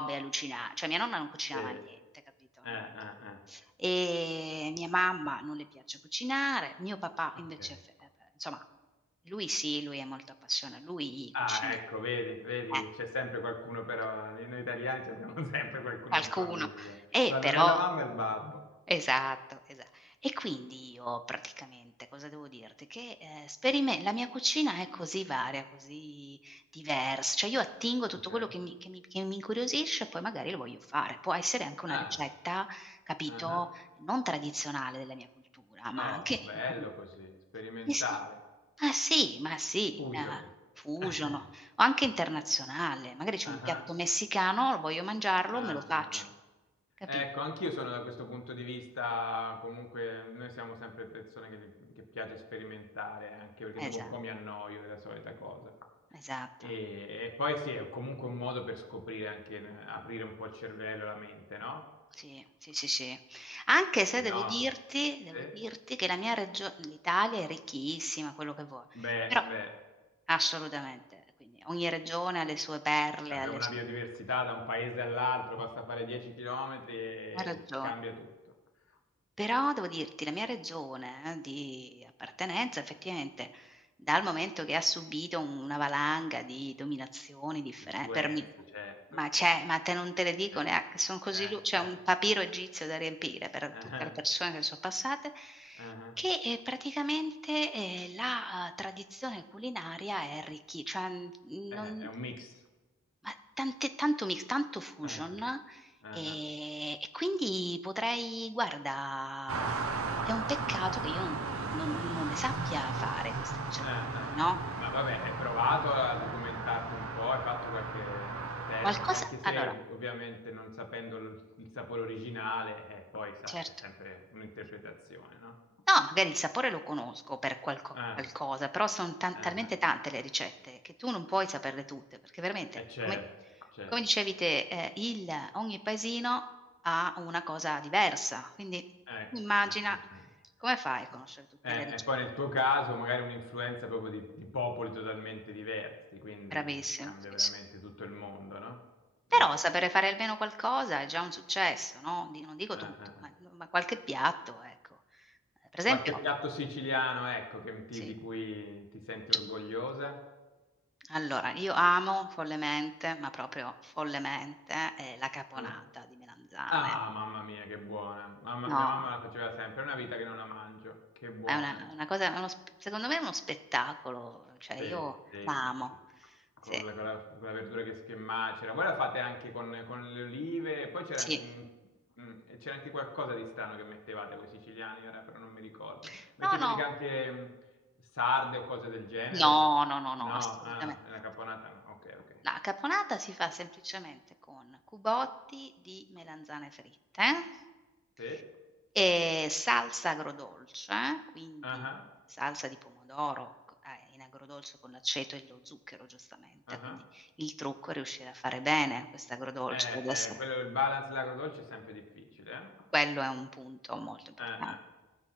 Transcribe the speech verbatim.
robe allucina cioè mia nonna non cucinava Sì. niente, capito? Eh, eh, eh. E mia mamma non le piace cucinare, mio papà invece, Okay. fe- eh, insomma, lui sì, lui è molto appassionato, lui Ah, cucina. ecco, vedi, vedi, Eh, c'è sempre qualcuno però, noi italiani abbiamo sempre qualcuno in qualcuno. famiglia. E La la la però mamma e il babbo. esatto, esa e quindi io praticamente cosa devo dirti, che, ehm, sperime la mia cucina è così varia, così divers cioè io attingo tutto quello Okay. che mi che mi che mi incuriosisce e poi magari lo voglio fare. Può essere anche una Ah. ricetta, Ah-ah. capito, non tradizionale della mia cultura, ma anche No, bello così, eh sì, sperimentale. ah sì, ma sì, eh, Fusion. fusion o anche internazionale. Magari c'è un piatto Ah-ah. messicano, voglio mangiarlo, me lo Ah, faccio, ah-ah. capito? Ecco, anch'io sono da questo punto di vista comunque noi siamo sempre persone che che piace sperimentare, anche perché dopo un Esa po' mi annoio della solita cosa. esatto. E e poi sì, è comunque un modo per scoprire anche n aprire un po' il cervello e la mente, no? Sì, sì, sì, sì. Anche se devo No. dirti devo Sì? dirti che la mia regio l'Italia è ricchissima, quello che vuoi, però Beh, beh. assolutamente, quindi ogni regione ha le sue perle, ha Abbiamo le una sue biodiversità da un paese all'altro, basta fare dieci chilometri hai e ragione. cambia tutto. Però devo dirti, la mia regione eh, di appartenenza effettivamente, dal momento che ha subito una valanga di dominazioni differen per mi Influenze, ma certo. c'è ma te non te le dico neanche, son così lu Eh, c'è un eh. papiro egizio da riempire per tutte le Ah-ah. persone che so' passate, Ah-ah. che, ehm, praticamente, ehm, la, uhm, tradizione culinaria è arricchi cioè, mhmm, Eh, è non un mix. ma tante tanto mix, tanto Eh. fusion, Ah-ah. ehm, e quindi potrei guarda, è un peccato che io non non non le sappia fare queste Eh, ricette qui, eh. no? Ma vabbè, hai provato a documentarti un po', hai fatto qualche test, Qualcosa anche allora se ovviamente non sapendo l il sapore originale, eh, poi sai, è certo. sempre un'interpretazione, no? No, magari il sapore lo conosco per qualco Eh. qualcosa, però son tan talmente Ah-ah. tante le ricette che tu non puoi saperle tutte, perché Eh veramente come certo, come certo. dicevi te, ehm, il ogni paesino ha una cosa diversa, quindi Ecco, immagina mh-mh-mh. come fai a conoscere tutte le Eh, e poi ricette? nel tuo caso magari un'influenza proprio di di popoli totalmente diversi, quindi Bravissimo, cambia sì, sì. veramente tutto il mondo, no? Però Mh. sapere fare almeno qualcosa è già un successo, no, di non dico tutto, ma Ah-ah. ma qualche piatto, ecco. Ehm, per Qualche esempio piatto siciliano, ecco, che ti di sì. cui ti senti orgogliosa? Allora, io amo follemente, ma proprio follemente, ehm, la Mh. caponata di melanzane. Ah, mamma mia che buona. Mamma mia No. mamma la faceva sempre, è una vita che non la mangio. Che È una buona. una cosa è uno sp secondo me è uno spettacolo, cioè Sì, io sì, sì, sì. l'amo. Sì. Con la con la con la verdura che s che macera. Voi la fate anche con con le olive, poi c'era anche Sì. un mh, e c'era anche qualcosa di strano che mettevate voi siciliani, ora però non mi ricordo. No, Mettete mica no. anche, mhmm, sarde o cose del genere? No, no, no, no, No? assolutamen Ah, e la caponata no. Okay, okay. La caponata si fa semplicemente con cubotti di melanzane fritte Sì. e salsa agrodolce, quindi Ah-ah. salsa di pomodoro c ehm, in agrodolce con l'aceto e lo zucchero giustamente, quindi Ah-ah. il trucco è riuscire a fare bene questo agrodolce deve Eh, eh, essere quello il balance dell'agrodolce è sempre difficile, eh. quello è un punto molto Eh, importante. eh.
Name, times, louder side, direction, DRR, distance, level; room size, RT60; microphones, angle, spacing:
voice 1, 0.0-1.8 2.6-2.7 3.5-7.8 8.4-8.6 9.3-10.2 10.5-11.8 12.7-12.8 16.1-17.8 18.9-35.3 35.5-36.4 37.9-38.0 38.8-40.4 40.8-46.3 47.1-47.2 53.8-54.1 56.1-56.7 62.2-68.8 69.3-69.4 70.3-73.7 77.3-77.9 79.4-83.8 84.1-88.5 89.1-93.7 94.0-102.1 103.2-109.8 110.3-113.8 114.3-114.6 118.8-119.7 123.5-123.7 125.9-132.0 132.3-133.2 133.9-136.5 136.8-138.8 139.3-140.0 140.6-141.5 141.8-141.9 146.5-147.5 149.3-152.9 153.2-154.7 155.7-156.2 158.0-158.1 161.1-166.9 168.7-169.1 171.5-172.5 172.8-175.2 175.4-175.9 176.7-176.8 181.3-181.4 186.0-186.8 189.3-190.5 190.8-190.9 192.4-194.2 194.5-196.8 197.2-197.5 198.9-201.8 202.4-203.5 203.8-210.4 212.9-214.8, equal, ahead, 9 dB, 0.6 m, -33 dB
voice 2, 2.6-3.4 7.6-7.7 11.3-17.0 17.3-18.6 28.1-28.5 31.9-32.2 33.3-33.6 35.9-38.3 40.0-40.5 41.0-41.4 43.4-43.8 45.5-46.3 47.1-55.7 56.6-61.8 64.2-64.6 65.3-65.5 68.9-69.7 73.3-78.3 88.0-88.4 88.7-89.2 91.3-91.9 93.7-94.1 95.8-96.1 101.7-102.5 105.0-105.4 106.0-106.4 113.8-114.5 114.8-125.5 127.9-128.2 129.3-129.7 132.9-133.2 133.7-134.0 139.1-139.3 139.6-140.2 141.6-148.8 152.7-153.3 155.9-160.2 165.5-165.7 166.7-171.0 171.2-171.8 174.8-175.0 175.3-175.5 176.6-181.6 182.2-186.0 186.4-187.5 188.1-189.6 190.2-192.4 198.2-198.4 201.6-202.0 206.7-207.0 209.7-212.7 214.4-214.8, left 3 dB, 65° left, 5 dB, 1.4 m, -37 dB
sound 1, 109.5-119.2, right 3 dB, 75° right, 0.9 m, -36 dB
17.5 x 6.3 x 5.9 m, 1.1 s
head